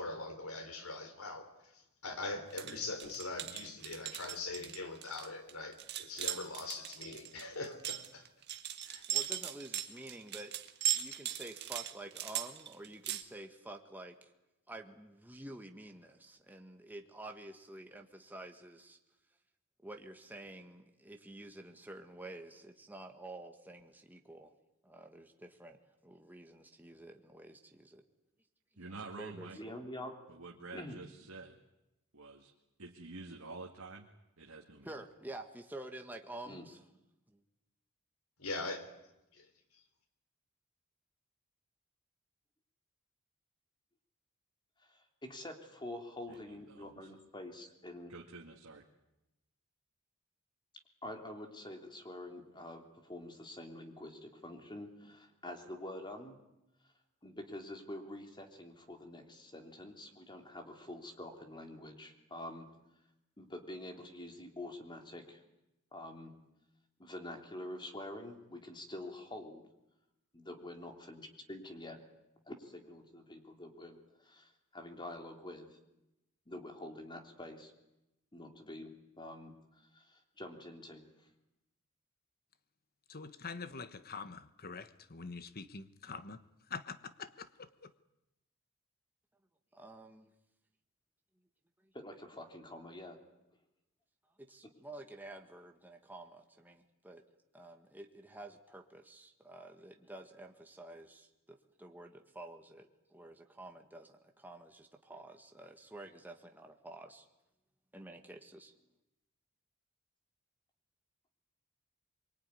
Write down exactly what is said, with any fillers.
along the way, I just realized, wow, I, I every sentence that I've used today, and I try to say it again without it, and I, it's never lost its meaning. Well, it doesn't lose its meaning, but you can say fuck like um, or you can say fuck like I really mean this, and it obviously emphasizes what you're saying if you use it in certain ways. It's not all things equal. Uh, there's different reasons to use it and ways to use it. You're not wrong, Michael. But what Brad just said was, if you use it all the time, it has no meaning. Sure, yeah. If you throw it in like ums. Mm. Yeah. I, Except for holding your own face in. Go to no, sorry. I, I would say that swearing uh, performs the same linguistic function as the word um, because as we're resetting for the next sentence, we don't have a full stop in language. Um, but being able to use the automatic um, vernacular of swearing, we can still hold that we're not finished speaking yet and signal to the people that we're having dialogue with that we're holding that space, not to be um, jumped into. So it's kind of like a comma, correct? When you're speaking, comma. um, a bit like a fucking comma, yeah. It's more like an adverb than a comma to me, but um, it, it has a purpose uh, that does emphasize the, the word that follows it, whereas a comma doesn't. A comma is just a pause. Uh, swearing is definitely not a pause in many cases.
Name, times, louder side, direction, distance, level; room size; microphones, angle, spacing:
voice 1, 0.0-8.2 8.7-9.0 38.4-38.9 39.3-39.5 39.7-39.8, left 3 dB, 85° left, 3.6 m, -42 dB
sound 1, 2.5-13.2, right 10 dB, 55° right, 1.8 m, -38 dB
voice 2, 9.1-10.5 10.9-14.3 14.7-19.0 19.8-24.5 24.8-25.8 26.0-28.0 29.2-29.8 34.8-36.8 37.3-37.4 89.7-90.3 91.8-91.9 94.4-97.2 97.5-107.3 107.9-108.7, right 1 dB, 10° right, 1.6 m, -50 dB
voice 3, 28.8-29.6 30.3-31.6 32.1-32.5 32.8-34.1 34.4-34.9 46.3-47.1 48.1-48.9, right 3 dB, 80° right, 2.1 m, -49 dB
voice 4, 29.5-30.1 30.7-31.0 36.5-36.7 44.8-48.1 51.0-56.4 57.2-62.7 63.4-65.4 65.9-66.3 67.0-69.7 70.3-72.0 72.5-75.8 76.5-77.7 78.3-81.3 91.9-93.2, left 1 dB, 20° left, 3.2 m, -47 dB
voice 5, 83.1-86.4 86.7-87.9, left 5 dB, 45° left, 1.2 m, -45 dB
24.0 x 23.5 x 9.7 m
head